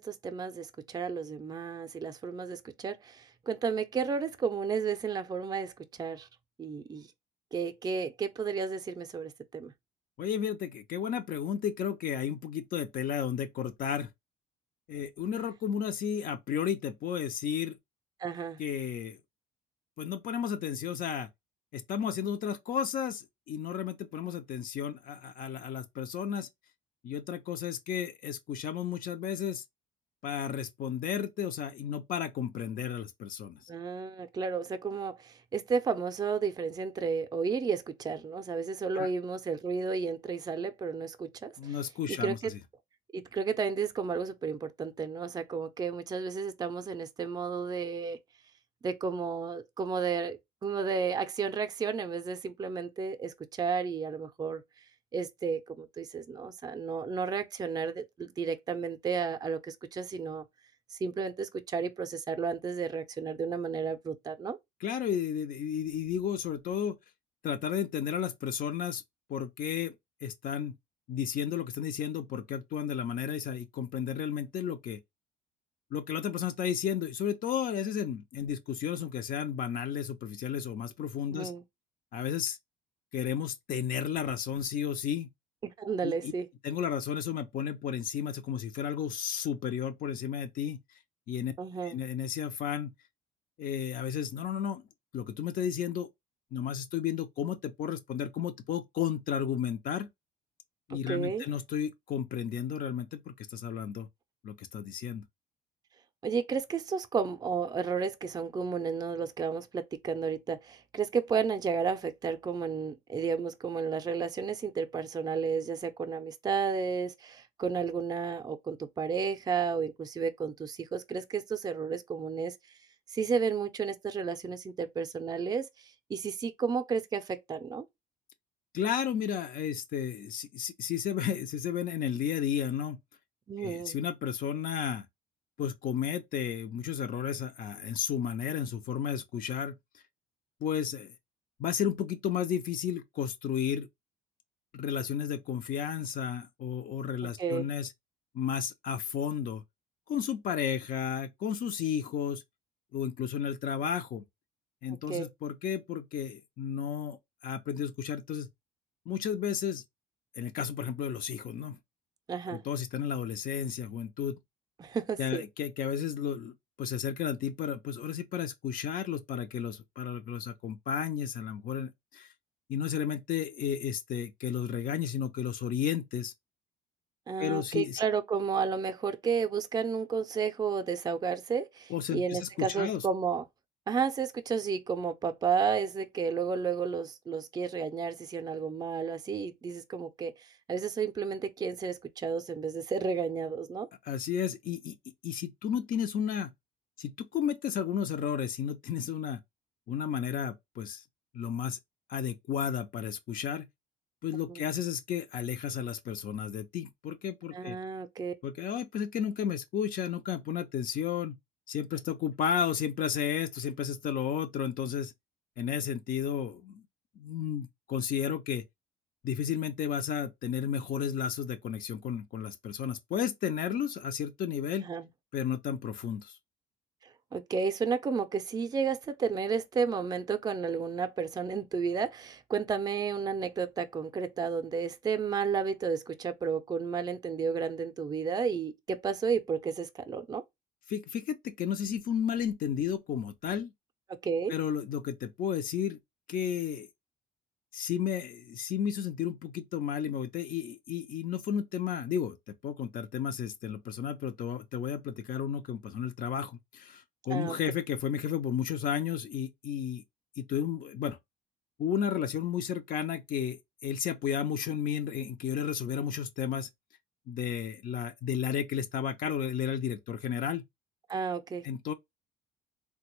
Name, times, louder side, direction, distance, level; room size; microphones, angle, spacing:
voice 1, 0.0-5.7 6.0-6.3 6.6-7.1 7.5-9.7 18.2-18.6 33.7-41.8 42.1-42.5 43.1-48.2 48.8-54.6 55.1-60.4 61.0-64.6 81.3-81.6 85.6-86.5 91.6-92.0 101.1-101.4 106.2-122.6 123.1-127.8 133.5-134.0 147.4-147.7 155.1-155.3 162.3-162.6 164.8-165.4 177.3-183.4 183.9-193.9 204.5-204.6 207.5-208.3 224.8-225.1 227.3-240.4 244.1-244.5 257.3-257.6 271.1-271.7, right 6 dB, 25° right, 0.4 m, -32 dB
voice 2, 10.2-14.1 14.9-17.8 18.6-19.2 20.0-21.3 21.7-26.5 27.0-29.6 30.2-33.7 38.9-39.1 41.6-42.6 64.8-67.0 67.4-69.0 69.3-70.0 70.2-70.7 71.1-75.0 75.9-81.5 82.1-82.6 83.1-85.3 86.0-86.3 86.6-90.8 91.3-91.5 91.8-92.9 93.6-94.8 95.1-96.1 96.5-100.1 100.9-104.1 104.4-105.3 128.7-133.0 133.6-135.1 135.6-139.8 140.6-141.1 141.6-143.9 144.7-147.9 148.3-149.6 150.1-152.4 152.9-154.2 154.8-158.5 159.1-159.8 160.4-161.8 162.5-164.4 165.2-172.3 172.7-176.3 177.4-178.0 181.9-183.1 194.0-195.0 195.2-196.5 197.0-199.4 199.9-201.0 201.3-201.8 202.1-203.7 204.2-207.8 208.4-211.4 211.7-215.1 215.6-216.8 217.2-218.6 219.2-224.9 225.3-226.4 240.9-243.7 244.5-246.0 246.3-246.9 247.7-252.4 252.6-260.0 260.4-261.2 261.8-266.7 267.3-270.6 271.6-271.9, left 8 dB, 55° left, 0.4 m, -33 dB
3.3 x 2.2 x 3.0 m
cardioid pair, 110°, 17 cm